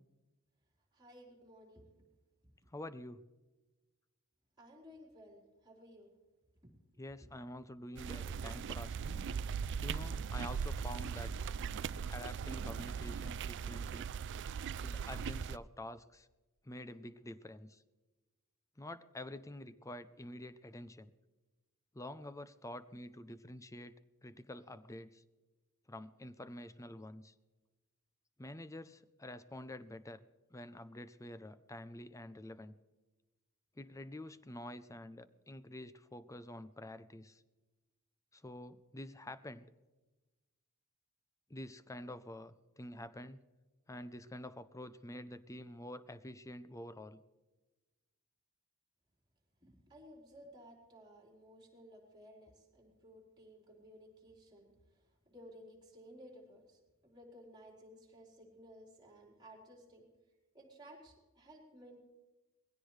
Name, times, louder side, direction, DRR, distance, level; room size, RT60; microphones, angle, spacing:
voice 1, 0.9-1.9 4.6-6.1 49.6-54.7 55.3-60.1 60.5-62.0, equal, 20° right, -1 dB, 4.4 m, -57 dB
voice 2, 2.7-3.2 7.0-9.3 9.8-11.3 12.1-14.1 14.8-16.3 16.6-17.8 18.8-21.1 21.9-25.2 25.9-27.3 28.4-30.2 30.5-32.7 33.8-37.4 38.3-39.7 41.5-43.4 43.9-47.2, left 1 dB, 15° left, 13 dB, 0.6 m, -48 dB
sound 1, 8.0-15.6, right 6 dB, 55° right, 0.4 m, -39 dB
21.5 x 16.5 x 3.3 m, 1.2 s
head